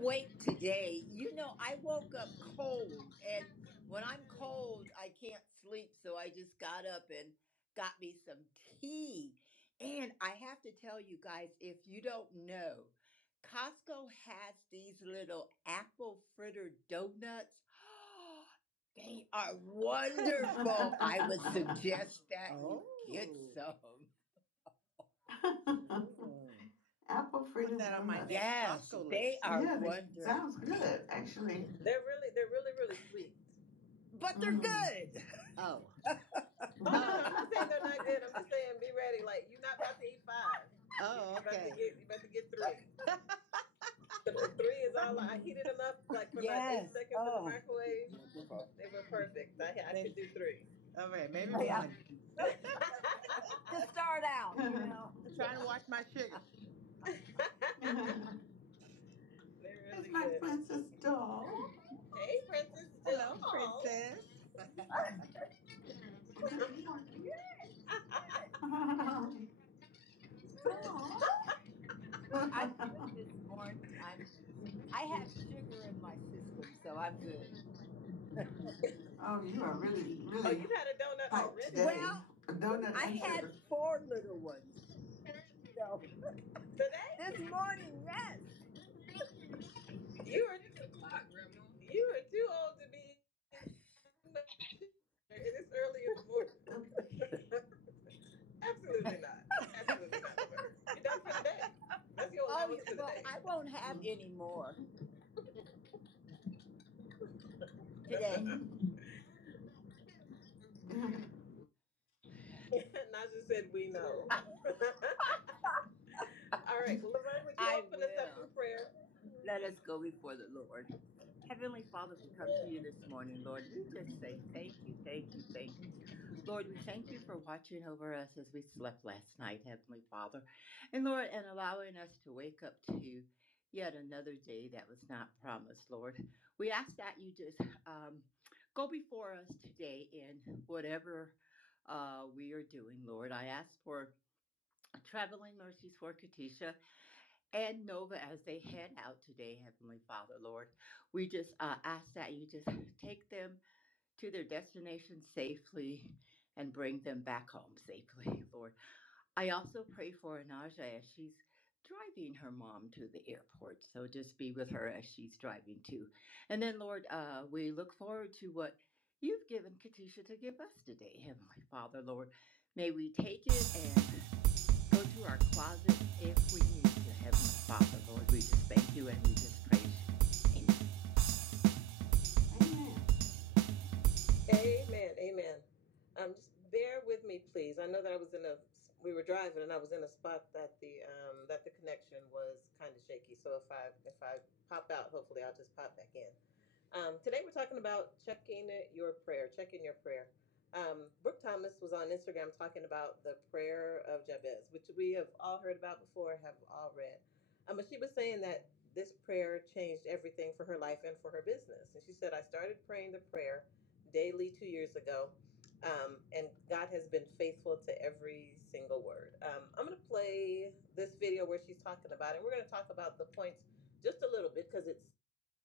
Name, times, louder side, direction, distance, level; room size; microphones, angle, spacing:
voice 1, 0.0-3.5 3.9-7.3 7.8-12.9 13.4-17.5 17.7-18.6 19.0-22.8 23.1-23.3 23.5-24.1 28.3-30.4 32.9-33.0 34.1-35.6 36.0-36.7 39.8-39.9 40.4-40.6 40.9-41.0 42.6-43.1 46.3-46.9 47.1-47.6 47.9-48.7 51.4-51.9 52.4-52.5 53.3-53.4 53.7-55.1 55.5-55.6 61.4-61.7 64.9-65.5 67.2-67.5 68.1-68.5 70.6-70.9 72.3-72.7 73.1-74.2 74.9-77.5 78.3-78.8 81.7-82.2 82.9-84.7 85.8-86.6 87.2-88.4 89.2-89.3 93.5-94.0 94.6-94.7 95.4-95.5 96.1-96.5 96.9-97.1 99.5-99.7 102.5-104.8 108.1-108.4 112.3-112.7 114.3-114.6 115.2-115.4 115.6-115.8 116.1-116.7 117.6-118.3 119.4-121.0 121.5-133.2 133.7-136.3 136.6-138.2 138.5-144.1 145.0-153.6 154.2-161.3 161.8-168.7 169.2-174.3 174.9-180.1 180.5-180.8, left 1 dB, 5° left, 1.0 m, -44 dB
voice 2, 2.0-3.0 3.3-4.9 30.6-30.8 31.2-31.3 31.5-34.2 35.5-35.6 36.8-40.6 41.4-42.7 44.3-51.0 51.7-51.8 52.4-53.8 54.8-55.7 56.7-60.4 60.7-60.9 61.6-64.0 65.1-65.2 65.7-66.8 67.1-67.2 67.9-68.7 70.2-70.3 70.6-71.6 71.8-74.1 74.5-81.8 82.7-82.8 83.1-83.4 84.8-93.2 93.5-93.7 94.2-94.4 95.3-96.5 97.1-97.6 97.9-99.4 99.7-99.8 100.2-100.7 100.9-101.6 102.2-103.3 104.5-111.6 112.2-114.3 114.6-115.3 116.3-119.5 120.8-121.7 122.2-127.4 183.5-183.9 184.5-185.6 186.2-188.6 189.0-193.9 194.2-194.4 194.7-196.3 196.9-200.2 200.7-207.2 207.7-208.6 209.0-213.6 214.1-215.3 215.7-225.1, left 6 dB, 35° left, 0.7 m, -43 dB
voice 3, 20.0-21.0 22.5-23.5 26.0-26.6 27.6-29.3 35.6-35.9 36.9-37.3 41.0-41.8 43.1-44.5 45.0-45.1 46.1-46.2 49.9-50.1 50.9-51.9 52.4-53.0 53.4-53.9 55.4-56.4 58.8-59.0 63.0-64.2 64.6-64.7 65.0-65.1 99.6-100.5 100.9-101.7, right 9 dB, 55° right, 0.8 m, -42 dB
voice 4, 25.3-26.6 27.1-28.3 29.4-30.0 30.2-31.7 34.3-34.8 36.8-37.9 45.1-45.5 51.4-51.8 54.5-55.2 57.8-58.3 59.9-62.2 66.4-67.3 68.6-69.4 70.7-71.4 72.3-73.1 79.2-80.6 81.3-82.2 82.5-83.5 96.7-96.8 103.9-104.0 108.3-108.7 110.9-111.4 116.9-117.0 182.5-183.1, left 6 dB, 85° left, 4.1 m, -39 dB
sound 1, 173.5-185.0, right 13 dB, 80° right, 0.6 m, -32 dB
6.1 x 5.6 x 5.0 m
cardioid pair, 90°, 30 cm